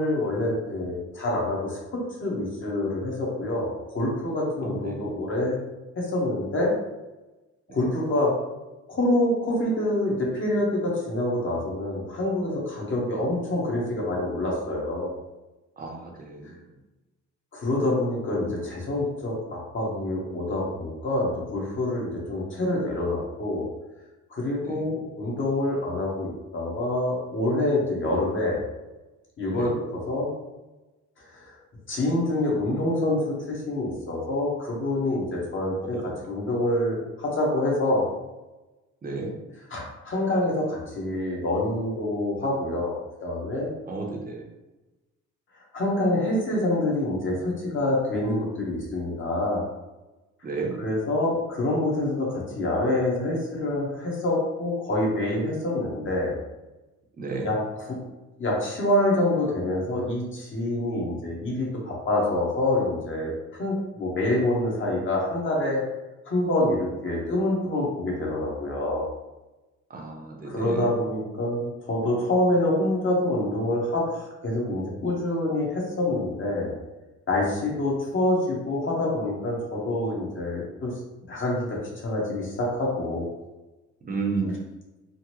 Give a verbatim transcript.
원래 예 잘 안 하고 스포츠 위주를 했었고요. 골프 같은 운동도 오래 했었는데 골프가 코로 코비드 이제 피리어드가 지나고 나서는 한국에서 가격이 엄청 그린피가 많이 올랐어요. 아 네. 그러다 보니까 인제 재정적 압박이 오다 보니까 인제 골프를 인제 좀 채를 내려놨고 네. 그리고 운동을 안 하고 있다가 올해 인제 여름에 네. 유월부터서 지인 중에 운동선수 출신이 있어서 그분이 인제 저한테 같이 어. 운동을 하자고 해서 네. 하 한강에서 같이 러닝도 하고요. 그다음에 어 네네. 한강에 헬스장들이 인제 설치가 돼 있는 곳들이 있습니다. 네. 그래서 그런 곳에서도 같이 야외에서 헬스를 했었고 거의 매일 했었는데 네. 약 구 약 시월 정도 되면서 이 지인이 인제 일이 또 바빠져서 인제 한 뭐 매일 보는 사이가 한 달에 한 번 이렇게 뜨문뜨문 보게 되더라고요. 아 그러다 네네. 보니까 저도 처음에는 혼자서 운동을 하 계속 인제 꾸준히 했었는데 날씨도 추워지고 하다 보니깐 저도 인제 또 시 나가기가 귀찮아지기 시작하고 음.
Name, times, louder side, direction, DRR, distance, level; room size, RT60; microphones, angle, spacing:
voice 1, 0.0-5.6 5.9-6.8 7.7-8.4 8.9-15.2 17.5-23.6 24.3-28.6 29.4-30.3 31.3-31.6 31.9-38.1 39.7-43.7 45.7-49.6 50.8-56.4 57.4-58.0 58.4-65.9 66.3-69.1 70.4-76.7 77.3-80.9 81.3-83.3, left 1 dB, 40° left, -3 dB, 1.2 m, -26 dB
voice 2, 4.6-5.0 15.8-16.6 24.6-24.9 29.5-29.7 35.9-36.1 39.0-39.3 43.9-44.4 50.4-50.7 57.2-57.5 69.9-70.9 84.0-84.6, right 4 dB, 30° right, 0 dB, 0.8 m, -32 dB
3.8 x 2.1 x 3.0 m, 1.1 s
cardioid pair, 90°, 30 cm